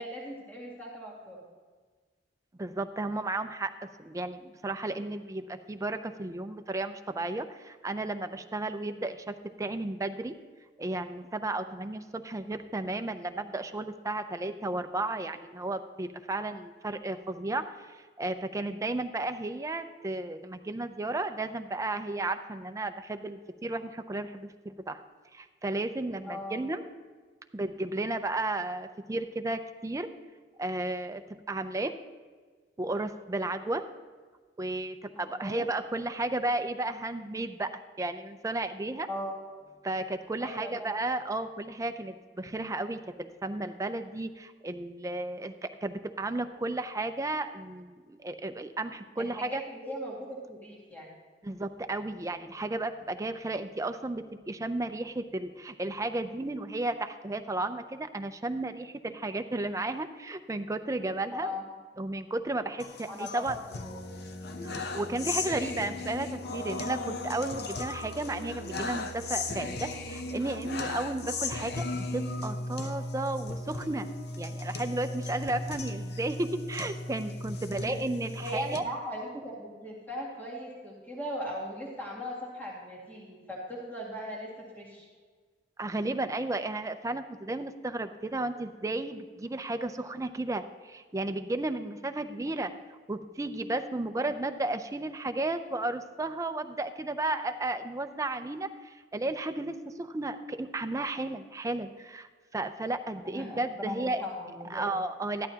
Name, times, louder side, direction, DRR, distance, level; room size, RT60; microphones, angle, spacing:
voice 1, 0.0-1.4 26.3-26.6 35.1-35.7 39.1-39.4 40.4-40.9 49.2-51.1 61.3-61.6 63.0-64.3 77.6-78.0 78.4-85.1 94.2-94.4 103.2-104.9, equal, 10° left, -5 dB, 2.0 m, -39 dB
voice 2, 2.6-3.7 4.0-10.4 10.8-25.0 25.3-26.8 27.5-30.1 30.6-31.2 31.5-31.9 32.8-33.8 34.6-37.7 38.0-39.1 39.8-49.6 51.4-61.5 62.0-63.5 64.6-74.1 74.4-78.8 85.8-92.7 93.1-104.2 104.7-105.5, right 2 dB, 20° right, 9 dB, 0.5 m, -33 dB
sound 1, 62.8-78.8, left 2 dB, 65° left, 0.7 m, -36 dB
13.5 x 11.0 x 2.8 m, 1.5 s
head